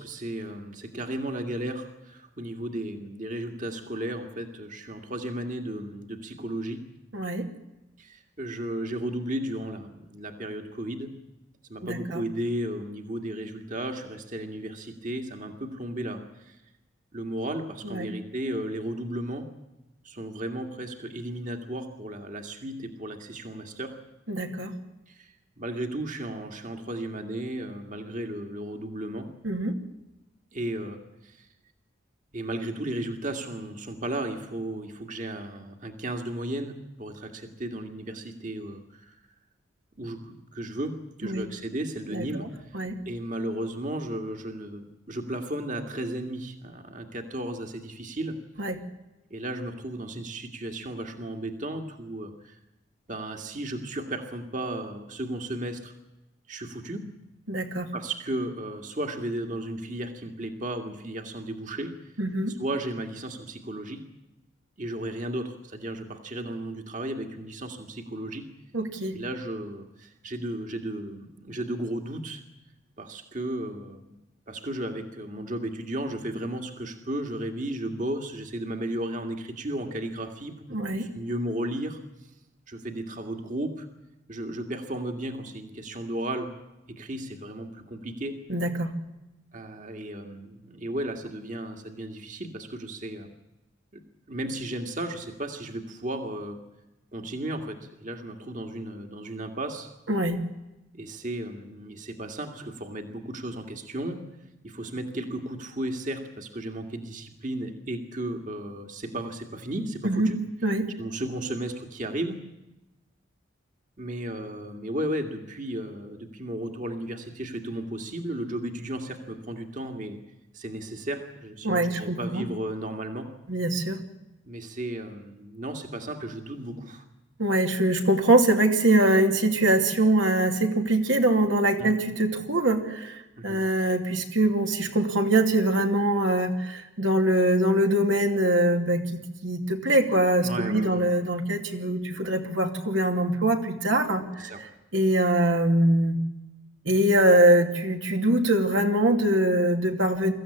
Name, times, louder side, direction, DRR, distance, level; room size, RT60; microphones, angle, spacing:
voice 1, 0.0-6.8 8.0-11.1 11.7-16.6 17.1-19.5 20.0-23.9 25.1-29.3 30.5-31.5 32.3-39.2 40.0-48.4 49.3-52.6 53.1-55.9 56.5-57.1 57.9-61.9 62.5-64.0 64.8-68.5 69.1-72.4 73.0-74.2 74.5-82.3 82.7-83.9 84.3-86.5 86.9-88.4 89.5-93.3 94.3-96.6 97.1-99.9 100.9-104.2 104.6-110.4 110.9-112.4 114.0-120.2 120.5-123.3 124.5-127.0 131.8-131.9 133.3-133.7 140.4-141.0 144.4-144.7, right 1 dB, 40° right, 4 dB, 2.0 m, -34 dB
voice 2, 7.1-7.5 11.8-12.0 17.9-18.1 24.3-24.7 29.4-29.7 41.2-41.5 42.1-42.2 42.7-43.0 48.6-48.8 57.5-57.9 62.2-62.5 68.7-69.2 80.7-81.1 88.5-88.9 100.1-100.4 110.0-110.3 110.6-110.9 121.6-122.4 123.5-124.0 127.4-139.0 139.4-144.5 144.9-146.2 146.9-150.3, right 1 dB, 80° right, 3 dB, 2.6 m, -23 dB
23.5 x 15.0 x 9.9 m, 0.97 s
head